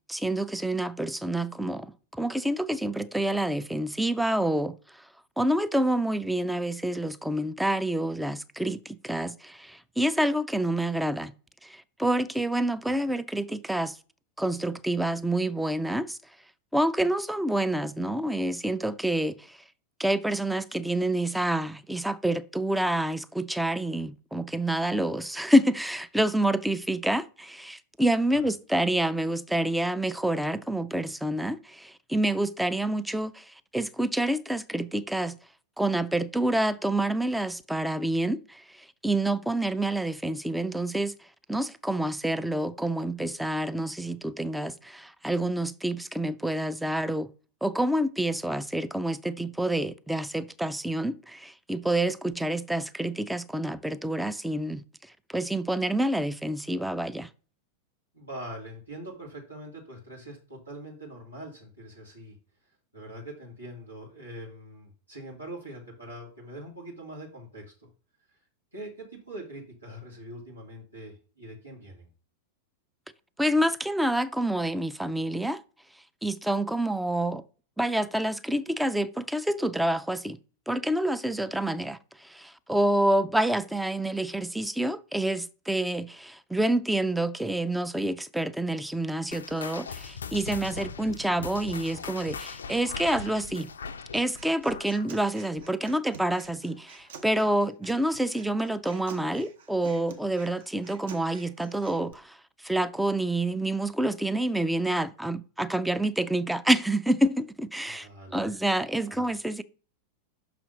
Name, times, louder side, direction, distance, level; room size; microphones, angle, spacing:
voice 1, 0.1-5.1 5.4-11.3 11.6-14.0 14.4-16.2 16.7-19.6 20.0-35.4 35.8-41.1 41.5-47.3 47.6-54.8 55.3-57.3 73.4-75.6 76.2-77.4 77.8-80.4 80.7-93.7 94.1-109.6, right 1 dB, 5° right, 0.4 m, -28 dB
voice 2, 58.1-62.4 62.9-67.9 68.7-72.1 90.8-91.1 107.8-108.5 109.1-109.2, right 1 dB, 85° right, 3.0 m, -43 dB
sound 1, 89.3-96.2 96.4-96.8 97.3-97.4 98.2-98.3, left 6 dB, 70° left, 0.4 m, -40 dB
Human voice, 94.1-102.1, right 6 dB, 60° right, 0.9 m, -48 dB
6.1 x 4.2 x 5.5 m
figure-of-eight pair, 90°, 0 cm